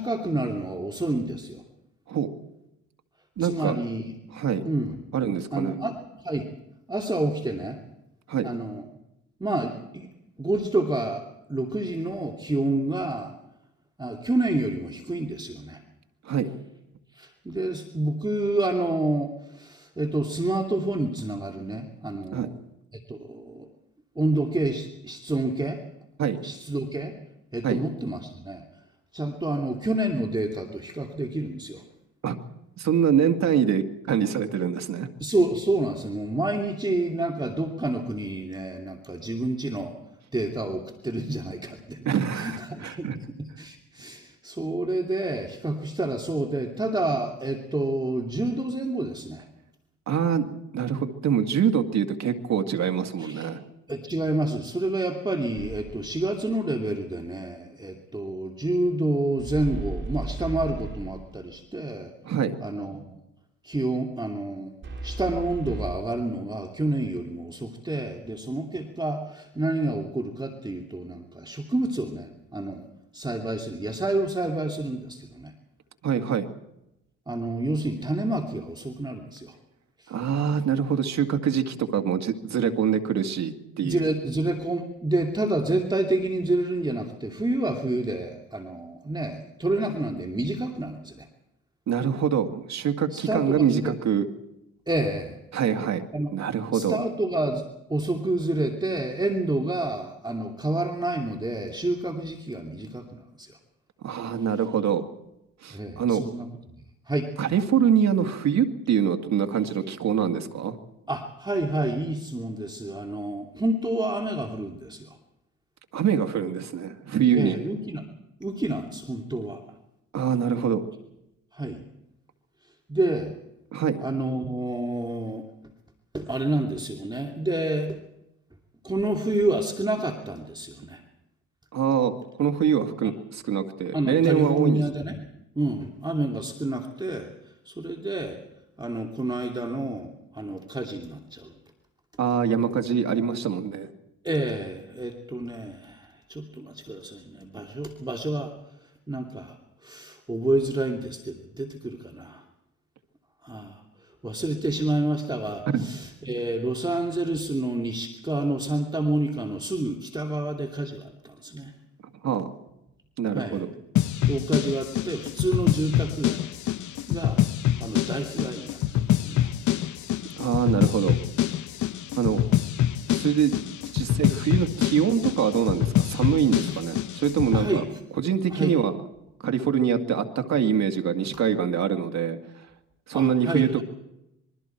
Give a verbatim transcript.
高くなるのは遅いんですよ。ほう。つまり、はい、うん、あるんですかね。あはい、朝起きてね、はい、あのまあごじとかろくじの気温があ去年よりも低いんですよね。はい。で僕あの、えっと、スマートフォンにつながるねあの、はい、えっと、温度計、室温計、はい、湿度計、えっとはい、持ってましたね。ちゃんとあの去年のデータと比較できるんですよ。あ、そんな年単位で管理されてるんですね。そう、そうなんですよ。もう毎日なんかどっかの国にね、なんか自分家のデータを送ってるんじゃないかってそれで比較したらそうで、ただ、えっと、じゅうどぜん後ですね。ああ、なるほど。でもじゅうどっていうと結構違いますもんね。違います。それがやっぱり、えっと、しがつのレベルでね、えっと、じゅうどぜん後、まあ、下回ることもあったりして、はい、あの気温あの下の温度が上がるのが去年よりも遅くて、でその結果何が起こるかっていうと、なんか植物をねあの栽培する、野菜を栽培するんですけどね、はいはい、あの要するに種まきが遅くなるんですよ。ああ、なるほど。収穫時期とかもずれ込んでくるしっていう。ずれ、ずれ込んで、ただ全体的にずれるんじゃなくて、冬は冬であの、ね、取れなくなるんで短くなるんですね。なるほど。収穫期間が短く。ええ。はいはい。なるほど。スタートが遅くずれて、エンドがあの変わらないので、収穫時期が短くなるんですよ。ああ、なるほど。ええ、あのはい、カリフォルニアの冬っていうのはどんな感じの気候なんですか？あ、はいはい、いい質問です。あの本当は雨が降るんですよ。雨が降るんですね、冬に。えー、雨季な、雨季なんです、本当は。ああ、なるほど。はい。で、はい、あのー、あれなんですよね。で、この冬は少なかったんですよね。ああ、この冬は少なくて、例年は多いんですね。うん、雨が少なくて、それであのこの間のあの火事になっちゃう。ああ、山火事ありましたもんね。えええっとね、ちょっとお待ちくださいね。場所場所はなんか覚えづらいんですけど、出てくるかな。ああ、忘れてしまいましたが、えー、ロサンゼルスの西側のサンタモニカのすぐ北側で火事があったんですね。はあ、なるほど。はい、大火事があって、普通の住宅があの大被害になった。ああ、なるほど。あのそれで実際冬の気温とかはどうなんですか？寒いんですかね？それともなんか、はい、個人的にはカリフォルニアってあったかいイメージが西海岸であるので、そんなに冬と、はい、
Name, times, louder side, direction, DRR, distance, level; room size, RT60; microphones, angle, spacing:
voice 1, 0.0-1.6 3.4-4.1 4.7-5.0 5.5-6.5 6.9-7.8 8.4-8.9 9.4-10.1 10.4-11.2 11.5-13.3 14.0-15.8 17.1-22.5 22.9-23.6 24.1-25.8 26.4-27.1 27.5-28.6 29.1-31.8 35.2-39.9 40.3-42.1 42.3-43.1 43.4-49.5 53.2-53.5 53.9-62.1 62.6-63.2 63.6-64.7 65.0-72.9 73.1-75.5 77.3-79.5 83.8-91.3 93.1-93.9 94.9-95.4 96.1-96.3 96.7-97.6 97.9-103.6 105.7-106.5 107.1-107.3 111.1-115.1 117.3-118.0 118.4-119.6 121.5-121.8 122.9-123.3 124.0-125.4 126.1-128.0 128.8-131.0 133.9-135.2 135.6-137.3 137.6-138.4 138.8-140.1 140.3-141.5 144.2-148.5 149.1-149.6 149.8-152.4 153.4-161.7 163.3-163.6 164.3-166.4 167.1-167.4 167.8-169.5 176.5-176.8 177.5-177.9 178.5-178.7 183.1-183.8, right 2 dB, 15° right, 2 dB, 2.7 m, -29 dB
voice 2, 3.4-3.8 4.3-4.6 5.1-5.7 8.3-8.5 16.3-16.5 22.3-22.5 26.2-26.4 27.6-27.8 32.2-32.4 32.8-35.1 42.1-43.2 50.1-50.5 50.7-53.6 62.2-62.6 76.0-76.5 80.1-84.1 91.9-94.3 95.5-96.0 96.3-97.0 104.0-105.0 105.6-106.2 107.4-110.8 115.9-117.6 120.1-120.8 123.7-124.0 131.7-132.1 132.4-134.8 142.2-143.9 155.7-155.9 162.2-162.5 163.2-163.7 170.4-171.2 172.2-172.4 173.1-173.6 173.9-177.8 178.2-179.0 179.4-182.4 183.1-183.8, right 8 dB, 65° right, 6 dB, 2.2 m, -24 dB
sound 1, 55.5-56.2 59.4-61.4 64.8-65.9, right 2 dB, 40° right, 4.9 m, -35 dB
sound 2, 164.0-177.7, left 12 dB, 75° left, 0.9 m, -25 dB
26.5 x 23.0 x 4.6 m, 0.84 s
cardioid pair, 90°, 30 cm